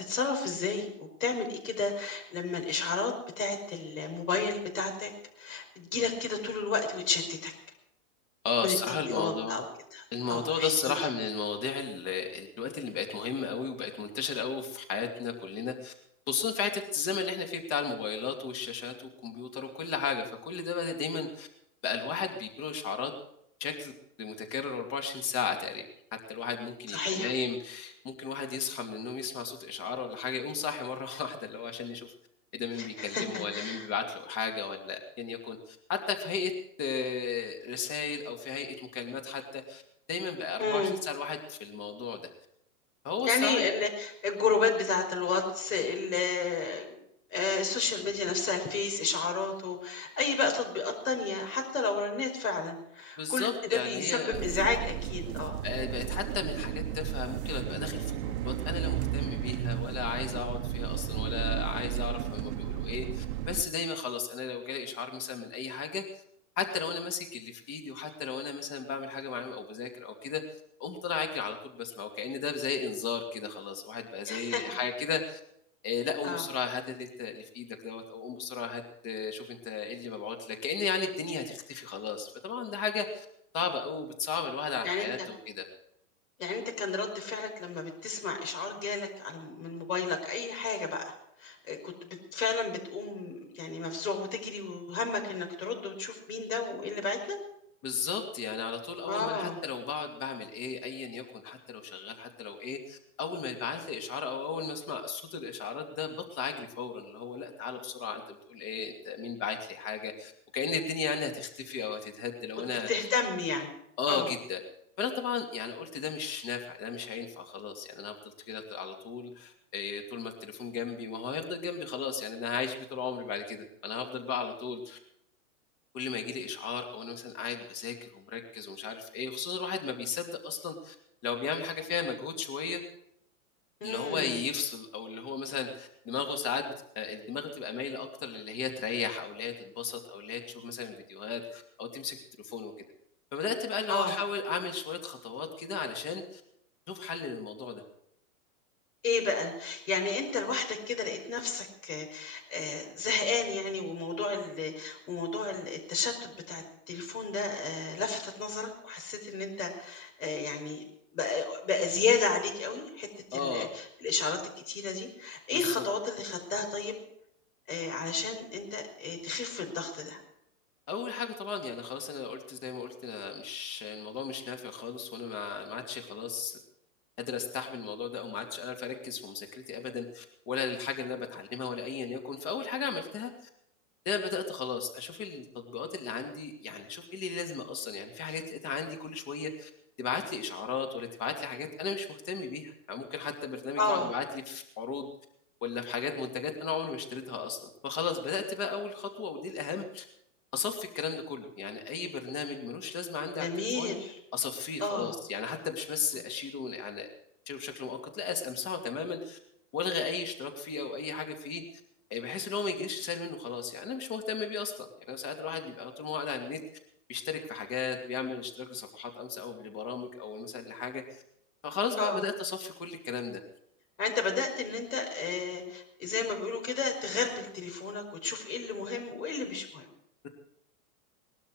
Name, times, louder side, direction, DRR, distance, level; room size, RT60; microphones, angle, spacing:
voice 1, 0.0-5.1 5.4-7.5 8.6-9.6 9.9-10.0 10.3-11.1 26.9-27.4 32.8-33.9 40.6-41.0 43.2-47.0 47.3-55.5 74.3-74.8 76.2-76.4 84.8-85.3 86.4-91.1 91.4-97.4 99.0-99.6 112.9-113.7 114.1-114.3 133.8-134.4 143.9-144.1 149.0-160.8 161.1-167.0 167.7-170.2 193.8-194.1 203.4-204.2 204.8-205.1 222.0-222.2 224.0-229.9, left 5 dB, 70° left, 4 dB, 5.3 m, -32 dB
voice 2, 8.4-9.6 10.1-15.9 16.3-21.5 21.8-23.1 23.6-23.9 24.2-25.8 26.3-32.1 32.5-36.5 36.8-39.8 40.1-42.2 43.0-43.7 53.2-54.4 55.6-66.0 66.6-70.4 70.8-75.4 75.8-83.3 83.5-85.6 97.8-112.9 114.0-114.6 115.0-125.0 125.9-130.9 131.2-132.8 133.8-142.2 142.4-142.7 143.3-146.4 146.9-147.8 163.3-163.7 165.5-165.8 170.9-176.6 177.2-183.3 184.0-189.7 190.0-195.1 195.6-200.0 200.5-203.9 204.3-207.1 207.5-209.4 209.7-211.6 212.1-216.6 217.1-221.2 221.6-223.4, left 6 dB, 35° left, 4 dB, 2.7 m, -35 dB
sound 1, 54.3-63.6, right 12 dB, 50° right, 1.0 m, -33 dB
19.5 x 12.0 x 4.8 m, 0.75 s
hypercardioid pair, 140°, 43 cm